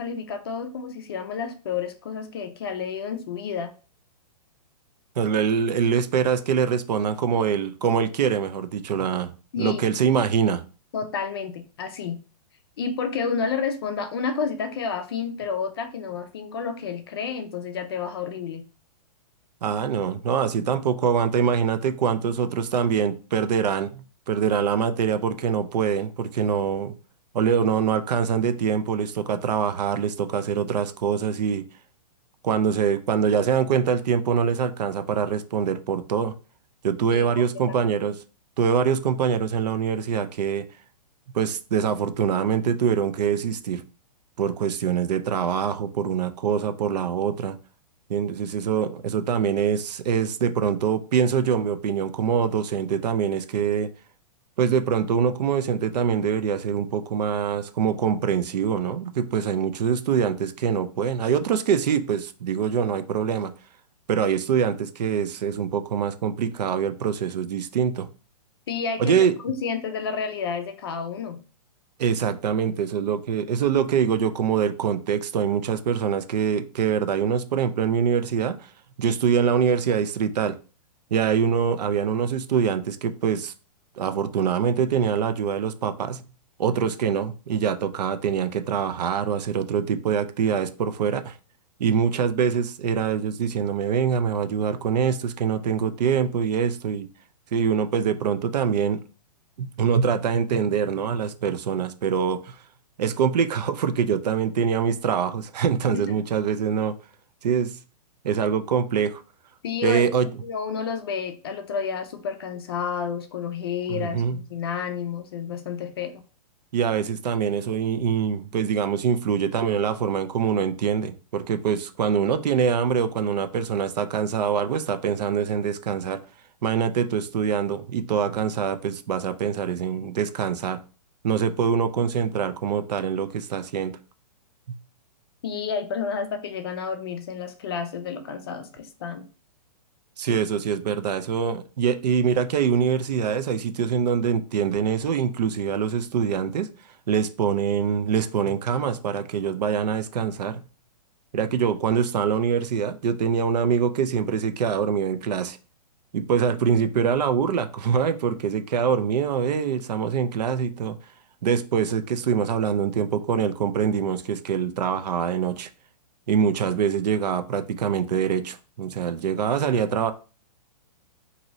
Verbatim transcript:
califica a todos como si hiciéramos las peores cosas que, que ha leído en su vida. Él, él- él le espera es que le respondan como él, como él quiere, mejor dicho, la, lo que Y él se imagina. totalmente, así. Y porque uno le responda una cosita que va a fin, pero otra que no va a fin con lo que él cree, entonces ya te baja horrible. Ah, no, no, así tampoco aguanta. Imagínate cuántos otros también perderán, perderán la materia porque no pueden, porque no, o le- no, no alcanzan de tiempo, les toca trabajar, les toca hacer otras cosas y cuando se, cuando ya se dan cuenta el tiempo no les alcanza para responder por todo. Yo tuve Sí, varios completamente. compañeros, tuve varios compañeros en la universidad que pues desafortunadamente tuvieron que desistir por cuestiones de trabajo, por una cosa, por la otra. Y entonces eso, eso también es, es de pronto, pienso yo, mi opinión como docente también es que, pues de pronto uno como docente también debería ser un poco más como comprensivo, ¿no? Porque pues hay muchos estudiantes que no pueden. Hay otros que sí, pues digo yo, no hay problema. Pero hay estudiantes que es, es un poco más complicado y el proceso es distinto. Sí, hay que ser Oye, conscientes de las realidades de cada uno. exactamente, eso es lo que, eso es lo que digo yo como del contexto. Hay muchas personas que, que de verdad, hay unos, por ejemplo, en mi universidad, yo estudié en la universidad distrital y hay uno, habían unos estudiantes que pues afortunadamente tenían la ayuda de los papás, otros que no, y ya tocaba, tenían que trabajar o hacer otro tipo de actividades por fuera. Y muchas veces era ellos diciéndome, venga, me va a ayudar con esto, es que no tengo tiempo y esto, y sí, uno pues de pronto también uno trata de entender, ¿no? A las personas, pero es complicado porque yo también tenía mis trabajos, entonces muchas veces no, sí, es, es algo complejo. Sí, o Eh, oy- uno, uno los ve al otro día súper cansados, con ojeras, Ujú. sin ánimos, es bastante feo. Y a veces también eso, y, y, pues digamos, influye también en la forma en cómo uno entiende, porque pues cuando uno tiene hambre o cuando una persona está cansada o algo, está pensando es en descansar. Imagínate tú estudiando y toda cansada, pues vas a pensar es en descansar. No se puede uno concentrar como tal en lo que está haciendo. Y hay personas hasta que llegan a dormirse en las clases de lo cansados que están. Sí, eso sí es verdad. Eso, y, y mira que hay universidades, hay sitios en donde entienden eso, inclusive a los estudiantes les ponen, les ponen camas para que ellos vayan a descansar. Mira que yo cuando estaba en la universidad, yo tenía un amigo que siempre se quedaba dormido en clase. Y pues al principio era la burla, como, ay, ¿por qué se queda dormido? Eh, estamos en clase y todo. Después es que estuvimos hablando un tiempo con él, comprendimos que es que él trabajaba de noche y muchas veces llegaba prácticamente derecho. O sea, él llegaba, salía a trabajar.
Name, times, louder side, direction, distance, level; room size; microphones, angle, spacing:
voice 1, 0.0-3.7 9.5-9.8 10.9-12.2 12.8-18.6 37.1-37.3 37.5-37.9 68.7-69.2 69.4-71.4 105.9-106.2 109.6-110.1 110.4-116.2 135.4-139.3, left 6 dB, 35° left, 0.4 m, -30 dB
voice 2, 5.2-9.3 9.6-10.6 19.6-26.9 27.3-31.6 32.4-36.3 36.8-38.2 38.6-40.6 41.3-43.8 44.4-47.6 48.1-53.9 54.6-63.5 64.1-68.1 69.0-69.3 72.0-78.7 79.0-80.5 81.1-83.5 84.0-86.2 86.6-91.3 91.8-97.1 97.5-99.0 99.6-102.5 103.0-106.9 107.4-107.7 108.2-109.2 109.8-110.3 113.9-114.4 116.7-126.2 126.6-130.8 131.2-134.0 134.7-134.8 140.2-146.7 147.1-150.6 151.3-155.6 156.1-161.0 161.4-165.7 166.3-170.1, right 7 dB, 75° right, 0.5 m, -24 dB
2.7 x 2.7 x 3.0 m
hypercardioid pair, 165°, 21 cm